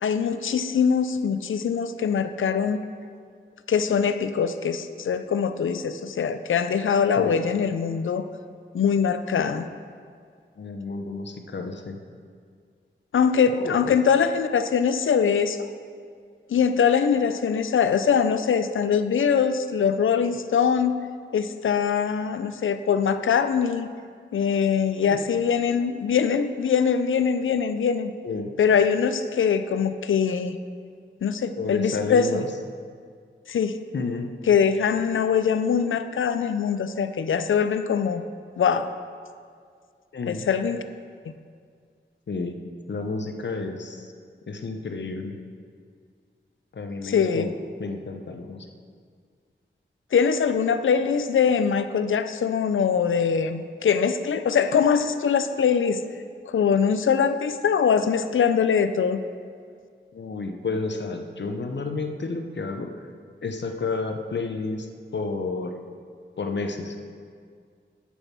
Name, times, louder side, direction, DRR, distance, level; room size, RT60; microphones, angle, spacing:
voice 1, 0.0-2.8 3.7-8.2 8.7-9.7 13.1-15.7 16.5-21.0 21.3-23.9 24.3-28.1 28.6-30.6 31.2-32.4 33.5-33.8 34.5-38.2 38.6-38.9 40.3-40.8 41.3-41.4 47.0-47.5 50.1-56.0 56.5-59.2, left 6 dB, 90° left, 11 dB, 0.4 m, -22 dB
voice 2, 10.6-12.0 13.5-13.9 25.1-25.2 28.2-28.5 31.6-32.5 33.9-34.3 40.1-40.4 42.3-42.6 42.9-44.1 44.5-45.4 46.7-47.5 47.8-48.7 60.1-63.1 63.4-64.9 65.1-65.7 66.4-67.0, left 3 dB, 65° left, 5 dB, 0.8 m, -31 dB
6.6 x 6.2 x 7.3 m, 2.1 s
wide cardioid pair, 65°, 20 cm